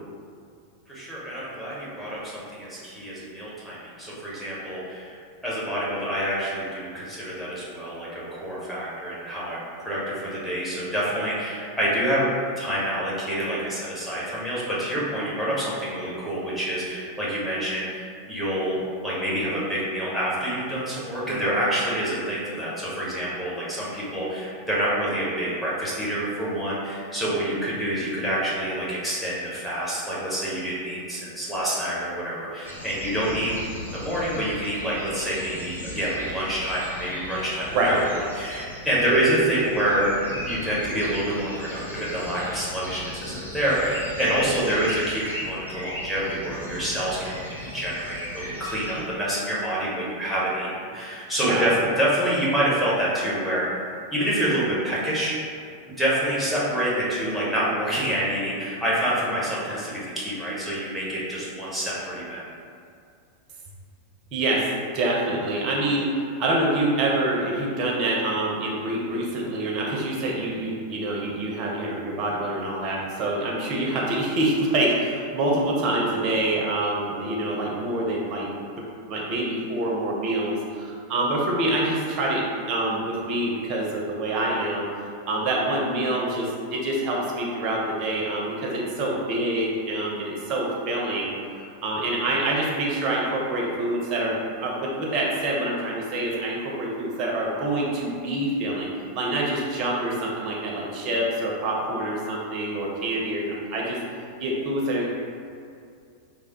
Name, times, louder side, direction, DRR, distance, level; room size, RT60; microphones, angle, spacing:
voice 1, 0.9-33.5 33.8-40.1 40.4-53.8 54.1-55.5 55.9-62.4, right 1 dB, 5° left, -9 dB, 0.9 m, -27 dB
sound 1, 32.6-49.0, left 1 dB, 90° left, 0.6 m, -37 dB
voice 2, 64.3-78.5 79.1-91.3 91.8-98.9 99.1-104.0 104.4-105.1, right 1 dB, 40° right, -3 dB, 0.6 m, -26 dB
3.2 x 2.0 x 2.9 m, 2.4 s
figure-of-eight pair, 90°, 0 cm